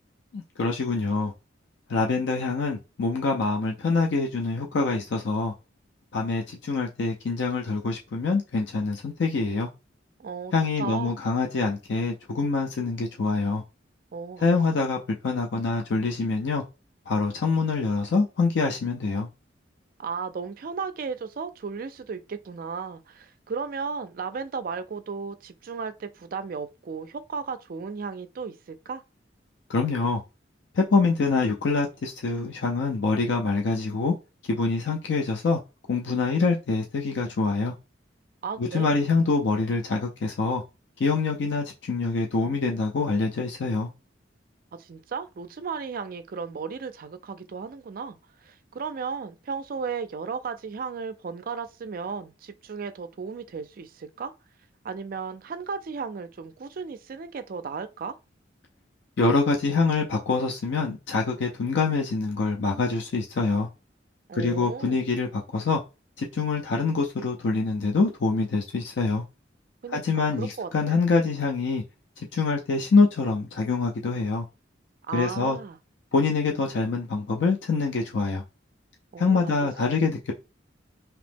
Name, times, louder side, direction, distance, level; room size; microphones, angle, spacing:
voice 1, 0.3-1.3 1.9-5.5 6.1-9.7 10.5-13.6 14.4-15.0 15.2-16.6 17.1-19.3 29.7-30.2 30.7-34.1 34.4-35.6 35.9-37.7 38.6-40.6 41.0-43.9 59.2-63.7 64.4-65.8 66.2-69.2 69.9-71.8 72.3-74.5 75.1-75.6 76.1-78.4 79.2-80.3, left 4 dB, 65° left, 0.4 m, -25 dB
voice 2, 10.2-10.5 10.8-11.1 14.1-14.6 20.0-29.0 38.4-39.0 44.8-54.3 54.8-58.1 64.3-65.0 69.8-71.0 75.1-75.8 79.1-79.6, right 5 dB, 50° right, 0.3 m, -35 dB
2.9 x 2.0 x 3.3 m
head